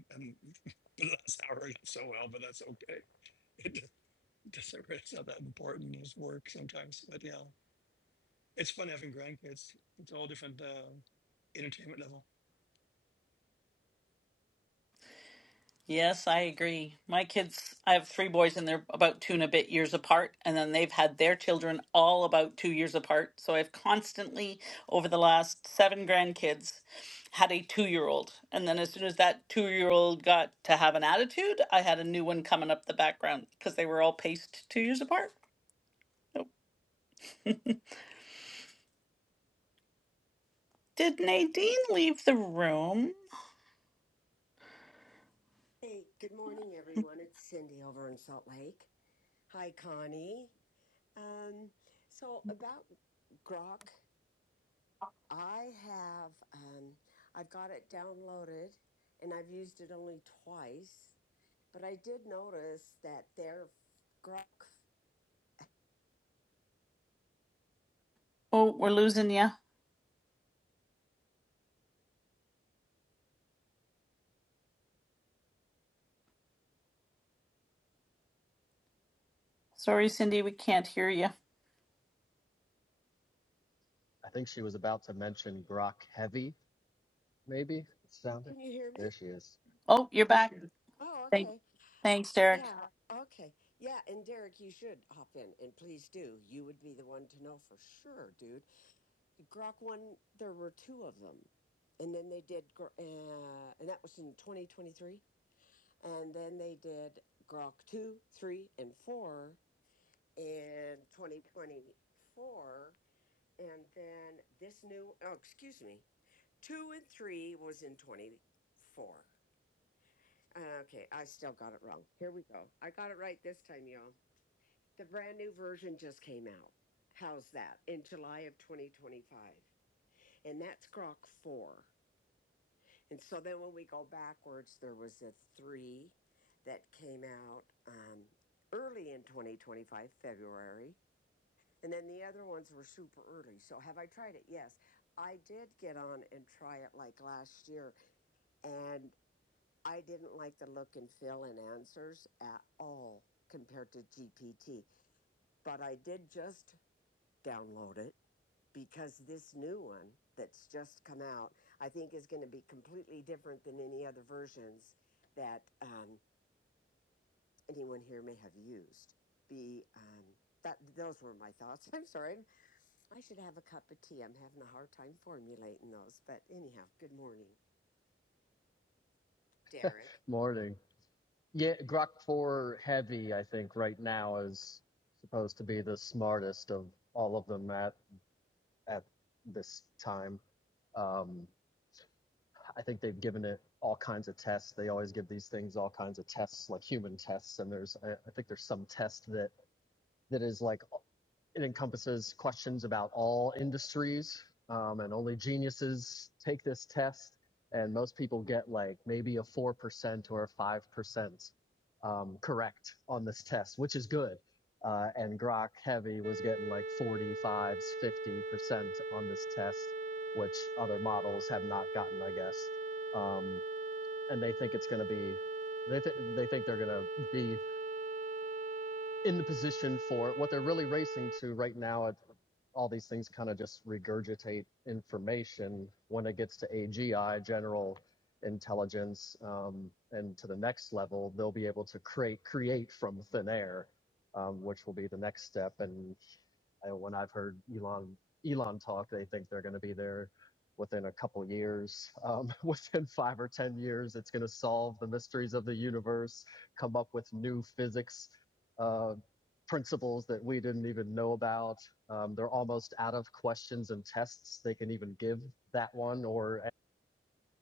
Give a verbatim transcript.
and that's not working so well, but that's okay. It doesn't, it's not that important as work sometimes, but yeah, it's fun having grandkids. It's all different uh, entertainment level. Yes, I agree. My kids, I have three boys and they're about two and a bit years apart. And then they've had their children all about two years apart. So I've constantly, over the last seven grandkids, had a two-year-old. And then as soon as that two-year-old got to have an attitude, I had a new one coming up the background because they were all paced two years apart. Nope. Did Nadine leave the room? Hey, good morning, everyone. It's Cindy over in Salt Lake. Hi, Connie. Um, so about Grok, I have, um, I've got it downloaded, and I've used it only twice, but I did notice that their Grok... Oh, we're losing you. Sorry, Cindy, we can't hear you. I think she was about to mention Grok Heavy, maybe? It sounded. Can you hear me? There she is. Oh, you're back. Oh, okay. Thank, thanks, Derek. Yeah, okay. Yeah, and Derek, you should hop in, and please do. You would be the one to know for sure, dude. Grok one, there were two of them. And then they did, uh, and that was in twenty twenty-three. And then they did Grok two, three, and four in twenty twenty-four. And then this new, oh, excuse me, two and three was in twenty-four. Uh, okay, I still got it wrong. Here we go. I got it right this time, y'all. The brand new version just came out. How's that? In July of twenty twenty-five. And that's Grok four. And so then when we go backwards, there was a three that came out um, early in twenty twenty-five, February. And then the other ones were super early. So have I tried it? Yes. I did get on and try it like last year. And I didn't like the look and feel and answers at all compared to G P T. But I did just download it because this new one that's just come out, I think is going to be completely different than any other versions that um, anyone here may have used. Be um, that those were my thoughts. I'm sorry. I should have a cup of tea. I'm having a hard time formulating those. But anyhow, good morning. Derek. Morning. Yeah, Grok four Heavy, I think, right now is supposed to be the smartest of all of them at at this time. Um, I think they've given it all kinds of tests. They always give these things all kinds of tests, like human tests. And there's, I, I think there's some test that that is like, it encompasses questions about all industries, um, and only geniuses take this test. And most people get like maybe a four percent or a five percent um, correct on this test, which is good. Uh, and Grok Heavy was getting like forty-five, fifty percent on this test, which other models have not gotten, I guess. Um, and they think it's going to be, they, th- they think they're going to be in the position for what they're really racing to right now. At, all these things kind of just regurgitate information when it gets to A G I, general intelligence, um, and to the next level, they'll be able to create create from thin air, um, which will be the next step. And I, when I've heard Elon Elon talk, they think they're going to be there within a couple years. Um, within five or ten years, it's going to solve the mysteries of the universe, come up with new physics uh, principles that we didn't even know about. Um, they're almost out of questions and tests they can even give that one or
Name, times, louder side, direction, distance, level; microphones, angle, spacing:
voice 1, 0.0-3.3 3.6-3.9 4.4-7.5 8.6-11.0 11.5-12.2, left 4 dB, 65° left, 5.7 m, -44 dB
voice 2, 15.9-35.3 36.3-36.4 37.2-38.7 41.0-43.5 55.0-55.1 68.5-69.6 79.8-81.3 89.9-90.7 91.3-91.5 92.0-92.6, equal, ahead, 0.3 m, -29 dB
voice 3, 45.8-48.8 49.5-50.5 51.2-52.9 53.3-54.0 55.3-58.8 59.2-61.1 61.7-63.7 64.2-64.8 65.6-65.7 88.5-89.1 89.7-89.8 91.0-92.0 92.5-98.9 99.5-101.4 102.0-105.2 105.6-107.2 107.5-109.6 110.4-111.9 112.4-113.0 113.6-116.0 116.3-118.4 118.8-119.3 120.2-124.1 125.0-126.7 127.1-129.6 130.1-131.9 132.8-136.1 136.6-138.3 138.7-140.9 141.8-148.1 148.6-149.1 149.8-153.2 153.5-155.0 155.6-156.8 157.4-158.1 158.7-164.9 165.4-166.2 167.7-169.1 169.5-170.4 170.6-172.8 173.1-177.6 179.7-180.1, left 2 dB, 50° left, 3.6 m, -48 dB
voice 4, 84.3-86.5 87.5-87.9 88.1-88.5 89.0-89.4 179.8-180.8 181.5-184.8 185.3-187.9 188.9-189.0 189.4-190.4 190.9-191.5 191.9-192.1 192.6-199.5 200.3-201.0 201.5-207.3 207.7-211.5 212.0-214.4 214.8-219.9 220.3-222.7 223.1-223.6 224.3-225.4 225.9-227.6 229.2-232.2 232.7-238.0 238.4-243.9 244.3-246.4 246.8-248.2 248.4-250.5 250.8-258.3 258.8-259.2 259.7-266.7, left 2 dB, 20° left, 0.7 m, -37 dB
sound 1, 216.2-231.4, right 3 dB, 45° right, 1.1 m, -39 dB
head